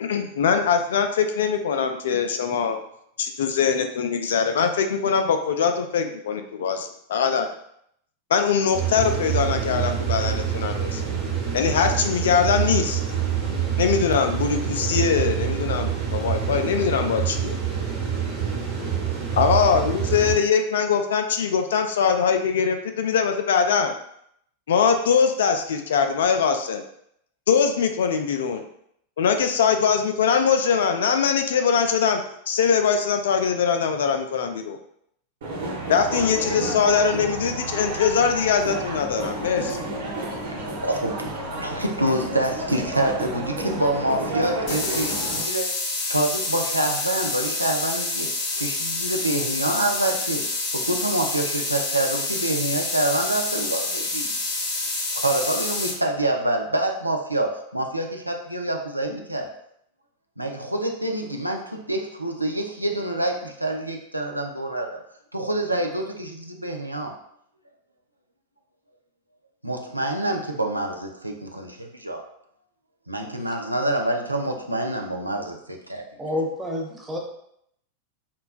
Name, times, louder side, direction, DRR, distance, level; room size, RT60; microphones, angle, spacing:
voice 1, 0.0-2.8 3.2-7.5 8.3-11.0 11.5-13.0 13.8-17.6 19.4-23.9 24.7-26.8 27.5-28.6 29.2-32.2 32.5-34.8 35.9-39.8, left 6 dB, 60° left, 6 dB, 0.3 m, -22 dB
sound 1, 8.7-20.4, right 8 dB, 35° right, 1.0 m, -26 dB
sound 2, 35.4-45.4, right 1 dB, 60° right, 0.9 m, -31 dB
voice 2, 40.6-41.3 41.6-45.7 46.1-50.4 50.7-54.3 55.2-59.5 60.4-64.9 65.3-67.1 69.6-72.2 73.1-76.0, right 1 dB, 85° right, 2 dB, 0.4 m, -26 dB
sound 3, 44.7-55.9, left 2 dB, 45° left, 0.7 m, -28 dB
voice 3, 76.2-77.2, left 1 dB, 15° right, 1 dB, 0.6 m, -28 dB
3.7 x 2.2 x 2.4 m, 0.72 s
figure-of-eight pair, 90°, 0 cm